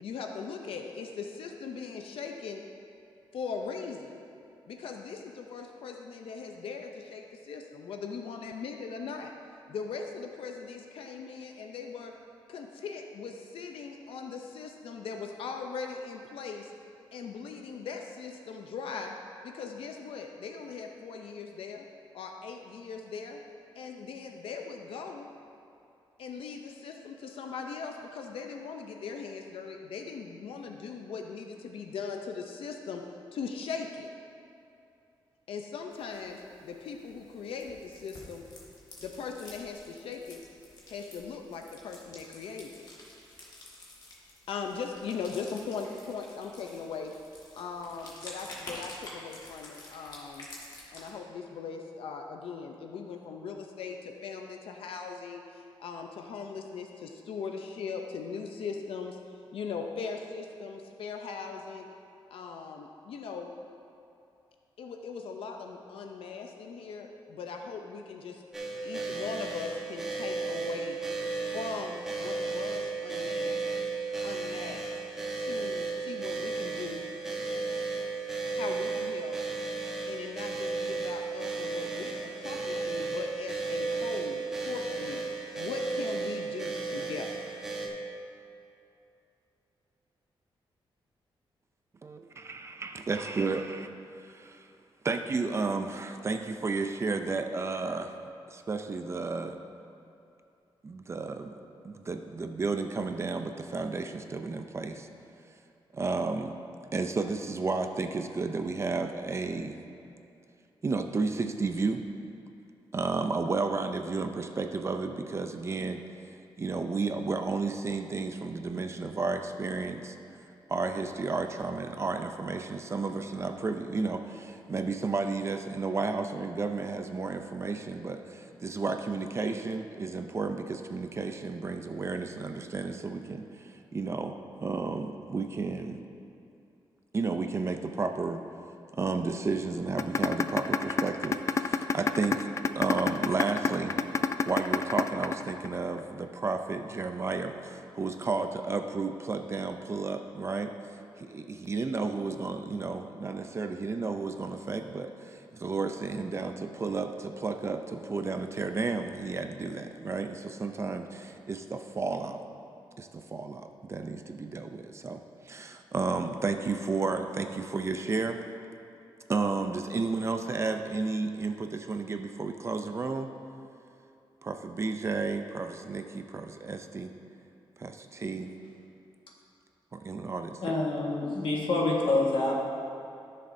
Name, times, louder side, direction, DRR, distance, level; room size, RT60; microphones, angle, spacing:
voice 1, 0.0-2.6 3.3-4.2 4.7-9.3 9.7-12.1 12.5-16.7 17.1-19.1 19.4-21.9 22.1-23.4 23.7-25.3 26.2-33.0 33.3-34.1 35.5-38.5 39.0-40.4 40.9-42.9 44.1-44.2 44.5-47.1 47.6-50.5 50.9-59.2 59.5-61.9 62.3-63.5 64.8-68.4 68.8-71.1 71.5-73.6 74.2-75.0 75.4-77.0 78.5-79.4 80.1-87.3, left 5 dB, 90° left, 3 dB, 0.6 m, -39 dB
sound 1, 35.9-51.1, left 1 dB, 50° left, 1.8 m, -49 dB
sound 2, 68.5-87.9, right 4 dB, 5° right, 1.0 m, -34 dB
voice 2, 92.0-93.9 94.2-94.7 95.0-98.1 98.5-99.6 100.8-101.6 101.8-105.1 105.9-106.5 106.9-109.8 110.8-112.0 112.9-116.0 116.6-120.2 120.7-134.3 134.6-136.0 137.1-138.4 138.9-142.5 142.8-143.9 144.5-162.4 163.0-168.4 169.3-173.3 174.4-177.1 177.8-178.5 179.9-180.7, right 3 dB, 30° right, 6 dB, 0.4 m, -32 dB
sound 3, 140.0-146.0, left 5 dB, 35° left, 0.3 m, -26 dB
voice 3, 180.6-182.5, left 2 dB, 65° left, -2 dB, 1.5 m, -27 dB
14.5 x 6.6 x 2.6 m, 2.7 s
wide cardioid pair, 145°, 9 cm